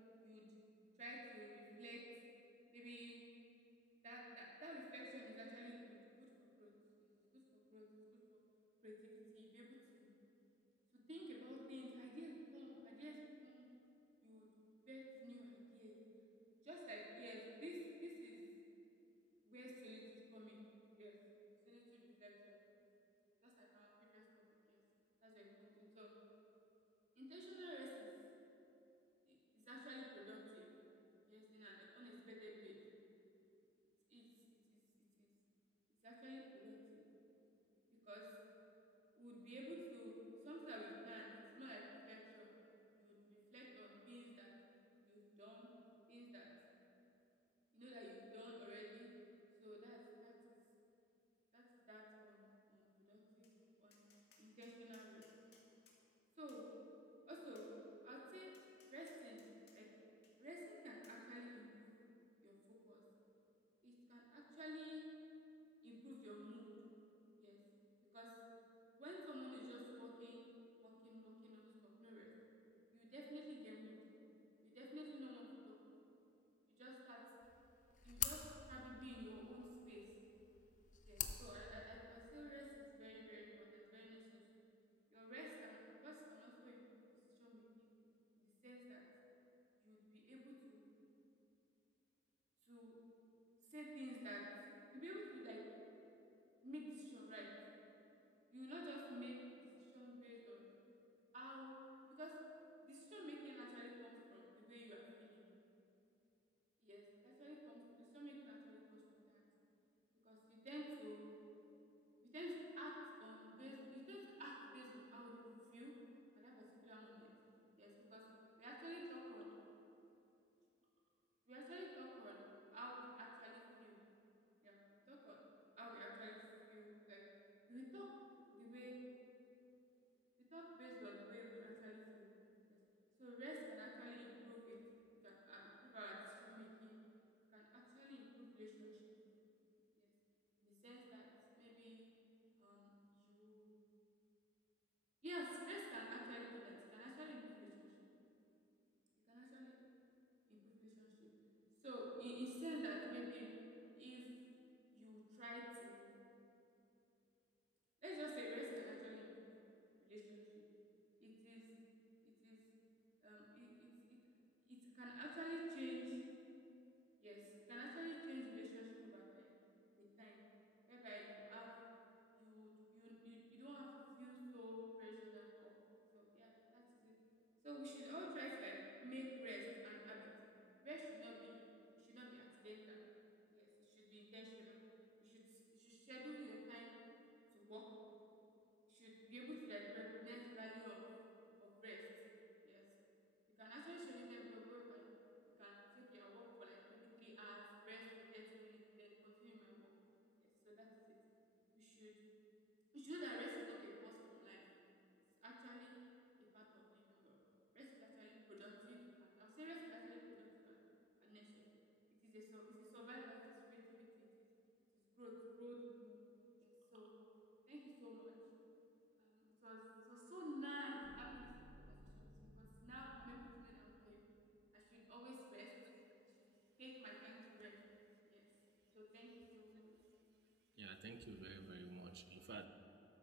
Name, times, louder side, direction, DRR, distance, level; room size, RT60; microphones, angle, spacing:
voice 1, 1.0-2.2 2.7-3.3 4.0-6.3 6.6-6.7 7.0-8.4 8.8-10.1 10.9-13.7 14.2-14.5 14.9-16.0 16.6-18.4 19.5-20.7 21.0-21.2 21.7-22.6 23.4-24.2 24.7-24.8 25.2-26.2 27.2-28.1 29.3-30.7 31.3-32.9 34.1-34.3 34.7-34.8 35.2-35.3 36.0-37.0 38.0-38.4 39.2-42.5 43.0-44.6 45.0-45.8 46.1-46.6 47.7-49.2 49.6-50.6 51.5-53.5 53.8-54.1 54.4-55.3 56.4-56.7 57.3-58.6 58.9-59.5 59.7-60.0 60.4-61.9 62.4-63.0 63.8-65.3 65.8-66.8 67.4-67.6 68.1-68.5 68.9-70.5 70.8-72.4 72.9-74.0 74.6-75.8 76.7-77.4 78.0-80.2 81.0-84.6 85.1-87.1 87.4-87.9 88.4-89.1 89.8-90.9 92.7-93.0 93.7-95.8 96.6-97.7 98.5-100.7 101.3-101.8 102.0-105.4 106.8-109.4 110.2-111.4 112.2-116.0 116.4-117.3 117.8-119.5 121.5-124.0 124.6-124.8 125.1-125.4 125.8-127.3 127.7-128.2 128.5-129.3 130.4-132.3 132.7-132.8 133.2-134.8 135.2-137.0 137.5-139.0 139.3-139.4 140.0-140.1 140.6-141.3 141.6-142.1 142.6-143.8 145.2-147.9 149.3-149.8 150.5-151.3 151.8-153.6 154.0-154.4 154.9-156.2 158.0-159.5 160.0-160.6 161.2-161.8 162.2-162.6 163.2-164.2 164.7-166.3 167.2-169.5 170.0-170.4 170.9-171.9 172.4-175.8 176.1-177.1 177.6-180.3 180.8-181.6 182.0-183.0 183.5-184.8 185.2-185.5 185.7-187.0 187.5-188.0 188.9-191.1 191.6-192.1 192.6-192.9 193.6-195.1 195.6-199.9 200.4-200.9 201.7-202.2 202.9-204.7 205.4-206.1 206.5-207.4 207.7-210.8 211.2-211.6 212.2-214.3 215.2-216.2 216.6-217.2 217.7-218.4 219.2-224.2 224.7-225.8 226.2-226.5 226.8-227.8 228.3-228.5 228.9-229.9, equal, 40° right, -2 dB, 2.2 m, -54 dB
Tap, 53.4-53.6 53.9-56.0 56.5-56.6 57.6-57.7 58.5-59.8 60.2-60.3 61.0-61.2, left 5 dB, 65° left, 2.2 m, -70 dB
sound 1, 77.4-82.4, left 9 dB, 45° left, 0.7 m, -49 dB
Organ Sting, 221.0-224.2, equal, 10° right, 1.4 m, -63 dB
voice 2, 230.7-232.7, right 3 dB, 60° right, 9 dB, 0.6 m, -53 dB
13.0 x 12.5 x 5.0 m, 2.7 s
head